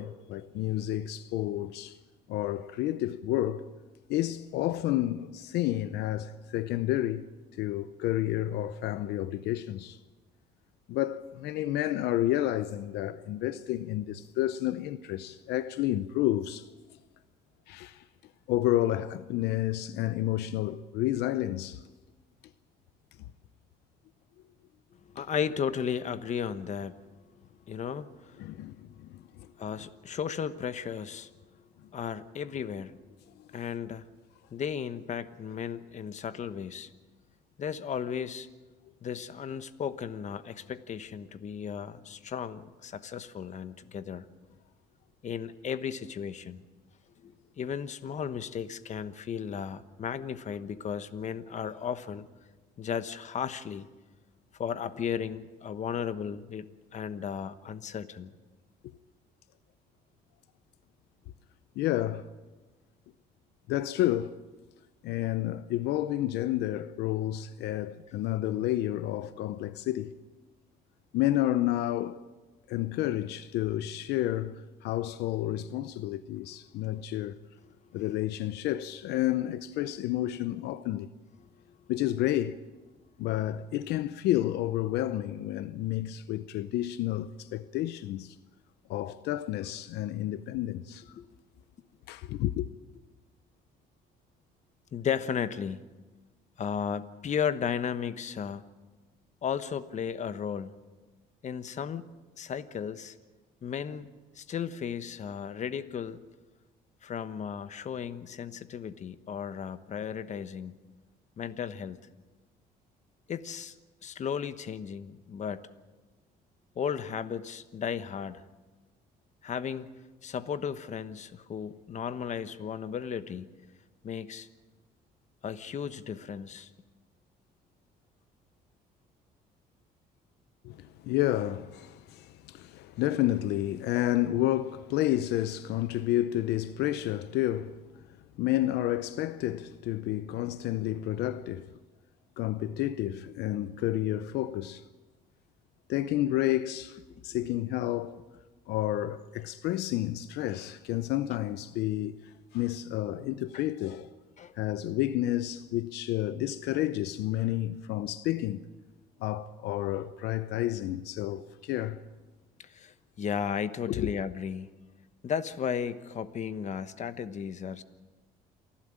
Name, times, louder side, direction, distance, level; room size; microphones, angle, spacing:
voice 1, 0.0-2.0 2.3-3.7 4.1-7.3 7.6-10.0 10.9-16.7 17.7-18.0 18.5-21.8 28.4-29.5 61.8-62.3 63.7-64.4 65.0-70.2 71.1-72.2 72.7-77.4 77.9-81.1 81.9-82.6 83.2-88.4 88.9-91.0 92.1-92.7 130.6-137.8 138.4-141.7 142.4-144.8 145.9-147.0 147.2-148.2 148.7-152.2 152.5-154.1 154.6-158.6 159.2-162.0 163.9-164.1, left 14 dB, 80° left, 0.7 m, -30 dB
voice 2, 25.0-27.0 27.7-28.5 29.6-31.6 31.9-33.0 33.5-34.1 34.5-36.9 37.6-38.5 39.0-44.3 45.2-46.6 47.2-52.3 52.8-53.9 54.6-56.7 56.9-58.3 76.8-77.0 81.7-81.8 91.2-91.3 94.9-95.8 96.6-98.6 99.4-100.7 101.4-102.0 102.4-103.2 103.6-104.1 104.3-106.2 107.0-110.7 111.4-112.0 113.3-113.8 114.0-115.6 116.7-118.4 119.4-119.9 120.2-123.5 124.0-124.5 125.4-126.7 154.4-154.5 162.6-164.7 165.2-167.8, left 7 dB, 45° left, 1.1 m, -35 dB
28.5 x 12.0 x 8.8 m
cardioid pair, 110°, 17 cm